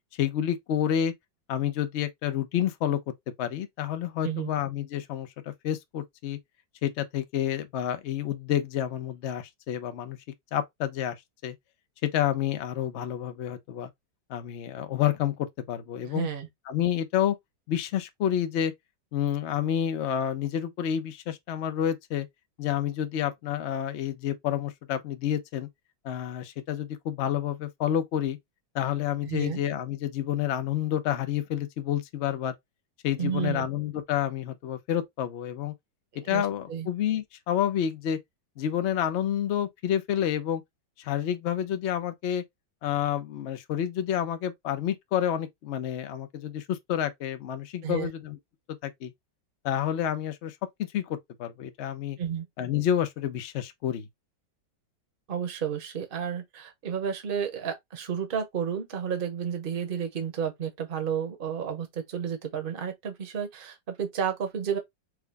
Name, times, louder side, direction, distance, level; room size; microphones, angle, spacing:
voice 1, 0.2-1.1 1.5-6.4 6.8-10.2 10.5-11.2 11.4-11.5 12.0-13.9 14.3-16.3 16.7-17.4 17.7-18.7 19.1-22.3 22.6-25.7 26.0-28.4 28.7-32.5 33.0-35.7 36.1-38.2 38.6-40.6 41.0-42.4 42.8-48.4 48.8-49.1 49.6-50.6 50.9-52.2 52.6-54.1, left 10 dB, 80° left, 0.6 m, -29 dB
voice 2, 16.0-16.5 29.2-29.6 33.2-33.7 36.2-36.9 47.8-48.1 52.2-52.5 55.3-64.8, right 8 dB, 40° right, 0.8 m, -31 dB
4.8 x 2.1 x 3.3 m
omnidirectional pair, 2.0 m